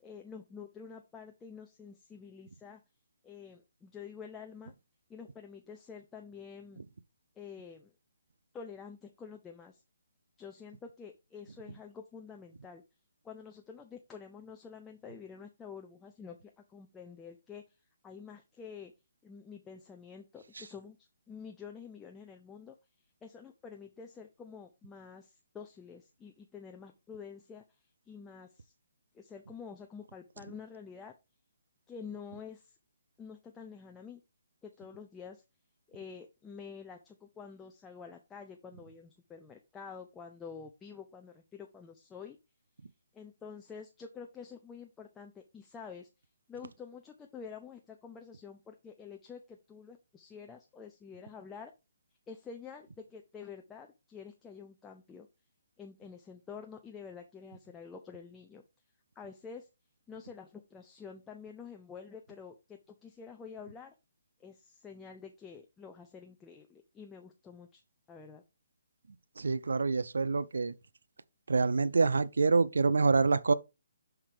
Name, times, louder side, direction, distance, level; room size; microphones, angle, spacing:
voice 1, 0.0-2.8 3.2-4.7 5.1-6.8 7.4-7.9 8.5-9.8 10.4-12.8 13.2-17.6 18.0-18.9 19.2-21.0 21.3-22.8 23.2-27.8 28.1-28.7 29.1-31.1 31.9-32.8 33.2-34.2 34.6-35.4 35.9-42.4 43.1-46.1 46.5-51.7 52.3-55.3 55.8-58.6 59.2-59.7 60.1-63.9 64.4-67.8 68.1-68.4, left 6 dB, 10° left, 0.5 m, -48 dB
voice 2, 69.4-70.7 71.5-73.5, right 4 dB, 85° right, 0.5 m, -26 dB
5.9 x 4.5 x 4.9 m
hypercardioid pair, 165°, 0 cm